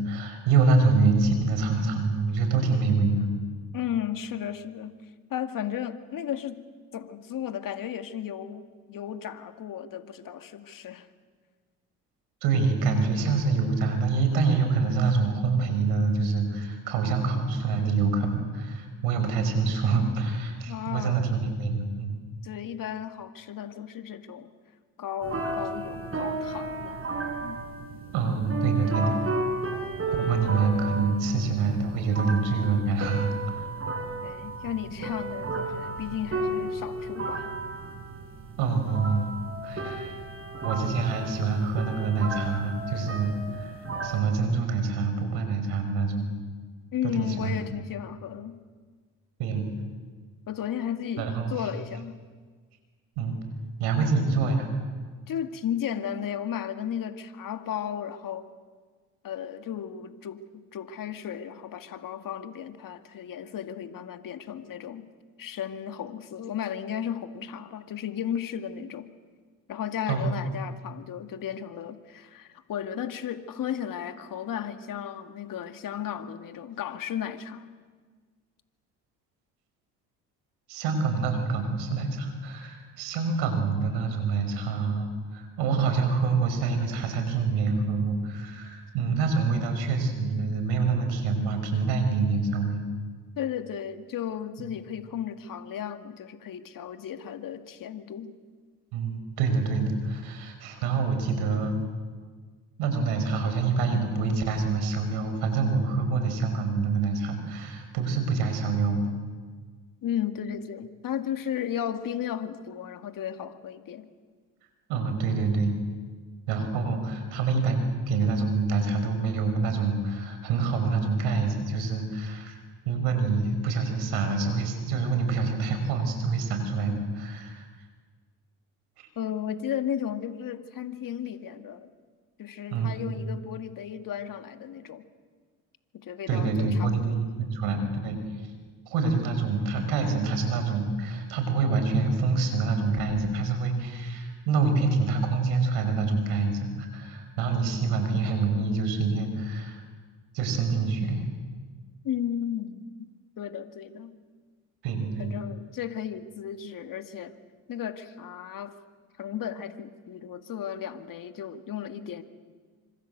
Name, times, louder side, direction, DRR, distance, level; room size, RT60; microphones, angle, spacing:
voice 1, 0.0-3.3 12.4-22.2 28.1-29.3 30.2-33.7 38.6-39.3 39.6-40.1 40.6-43.7 44.0-46.3 47.0-47.6 49.4-49.7 51.2-51.7 53.2-53.4 53.8-54.7 70.1-70.4 80.7-92.8 98.9-101.8 102.8-109.1 114.9-115.7 116.5-117.8 118.1-122.6 122.9-127.7 129.0-129.1 132.7-133.0 136.3-138.2 138.9-149.8 150.3-151.3 154.8-155.4, right 4 dB, 80° right, 6 dB, 5.7 m, -26 dB
voice 2, 3.7-6.6 6.9-11.1 20.7-21.3 22.4-24.5 25.0-27.0 27.4-27.6 34.2-37.5 46.9-48.6 50.5-52.2 55.3-58.5 59.2-65.1 65.4-69.1 69.7-77.7 93.4-98.4 110.0-114.1 129.2-131.9 132.4-135.0 135.9-137.3 152.0-153.1 153.4-154.1 155.2-157.4 157.7-158.8 159.2-162.2, left 9 dB, 55° left, 9 dB, 2.0 m, -34 dB
sound 1, 25.2-44.2, right 2 dB, 35° right, 6.2 m, -33 dB
26.0 x 25.5 x 8.1 m, 1.5 s
supercardioid pair, 70°, 38 cm